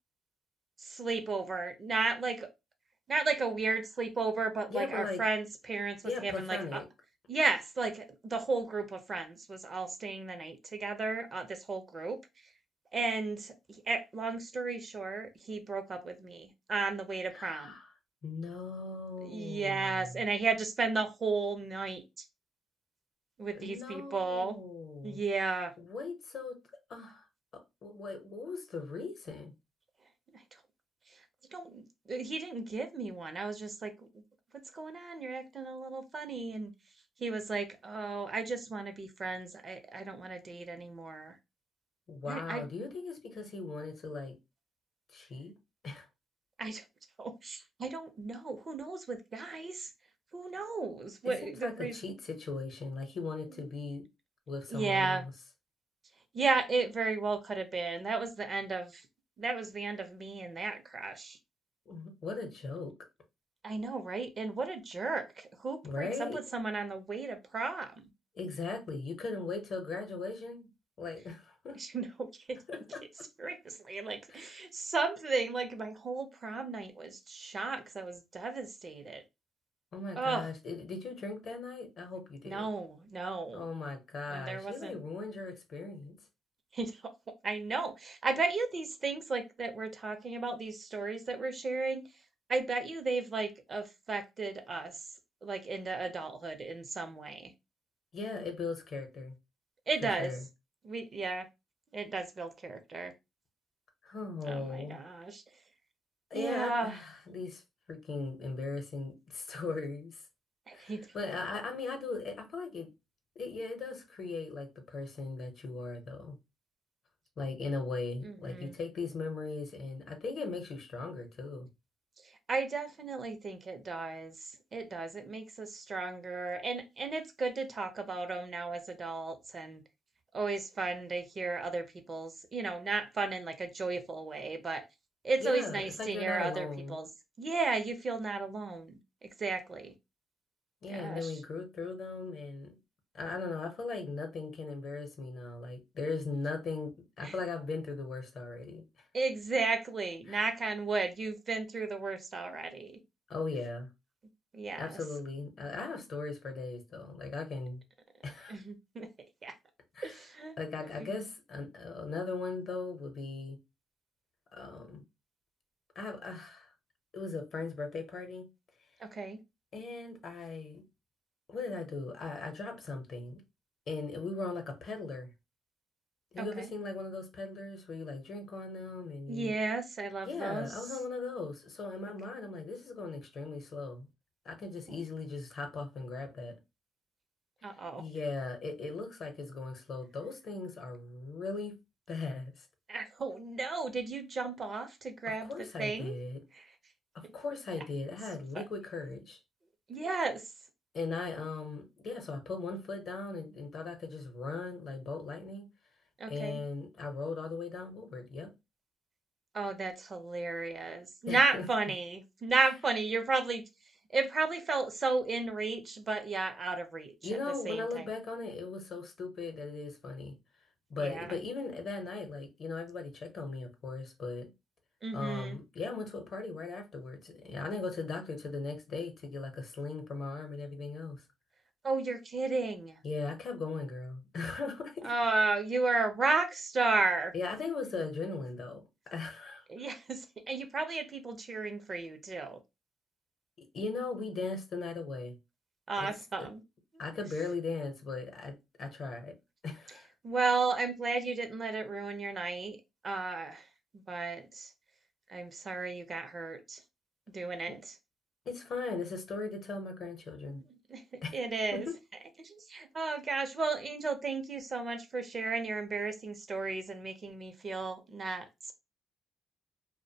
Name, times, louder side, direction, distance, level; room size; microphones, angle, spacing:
voice 1, 0.8-2.5 3.1-6.8 7.3-12.2 12.9-17.7 19.2-22.0 23.4-24.6 25.0-25.7 30.3-30.4 31.5-34.1 34.7-36.7 37.2-41.3 42.3-42.6 46.6-46.8 47.2-49.9 50.3-51.9 53.5-53.6 54.7-55.2 56.3-59.1 59.4-61.4 63.6-68.1 71.8-72.6 73.4-79.2 80.2-80.5 82.5-83.6 84.3-85.0 86.7-87.0 87.4-92.0 92.5-94.9 95.4-97.5 99.9-100.3 100.8-101.5 101.9-103.1 104.5-105.4 106.3-107.0 110.7-111.1 118.2-118.7 122.5-124.3 124.7-129.8 130.3-134.8 135.2-137.1 137.4-139.0 139.4-139.9 140.9-141.3 147.2-147.4 149.1-153.0 154.5-155.0 158.5-159.1 159.4-159.5 160.0-160.5 161.0-161.1 169.0-169.4 176.4-176.7 179.3-180.7 187.6-188.0 192.9-195.5 195.8-196.2 196.6-196.7 199.9-200.4 206.2-206.6 209.5-213.6 214.1-217.1 217.6-218.1 221.0-221.4 225.0-225.6 231.8-233.0 235.0-237.3 239.7-242.6 245.9-246.6 250.2-252.8 253.0-253.7 253.9-254.7 255.3-256.8 257.3-257.8 260.5-260.6 260.9-261.0 261.3-261.9 262.4-268.7, right 3 dB, 40° right, 0.6 m, -34 dB
voice 2, 4.7-5.2 6.0-6.9 17.3-17.9 18.2-20.2 23.5-25.2 25.8-26.6 26.9-27.3 27.8-29.5 42.1-44.4 45.1-45.5 45.8-46.1 51.2-54.0 54.5-55.3 61.9-62.9 65.8-66.4 68.3-70.7 71.0-71.8 72.7-73.0 74.3-74.6 79.9-82.7 83.5-86.2 98.1-99.3 100.0-100.4 104.0-105.0 106.3-107.6 107.9-110.2 110.7-112.9 113.4-116.4 117.4-121.7 135.4-137.0 140.8-142.8 143.1-148.8 150.3-150.4 153.3-153.9 154.8-157.8 158.2-158.6 159.9-160.2 160.6-163.6 164.5-165.0 166.0-166.7 167.1-168.5 169.7-170.8 171.5-173.4 173.9-175.3 176.3-179.5 180.2-184.1 184.4-186.6 188.0-191.8 192.1-192.6 195.4-196.4 197.1-199.4 200.9-205.7 206.3-208.5 211.3-211.6 217.2-220.4 220.9-224.5 225.1-231.2 233.0-235.1 237.3-238.8 239.1-239.7 243.6-245.4 246.0-246.1 246.4-246.5 247.0-249.4 249.6-250.1 257.7-257.8 258.5-260.6 261.2-261.4 261.7-261.9, left 3 dB, 55° left, 0.7 m, -39 dB
2.4 x 2.1 x 2.7 m
cardioid pair, 90°, 0 cm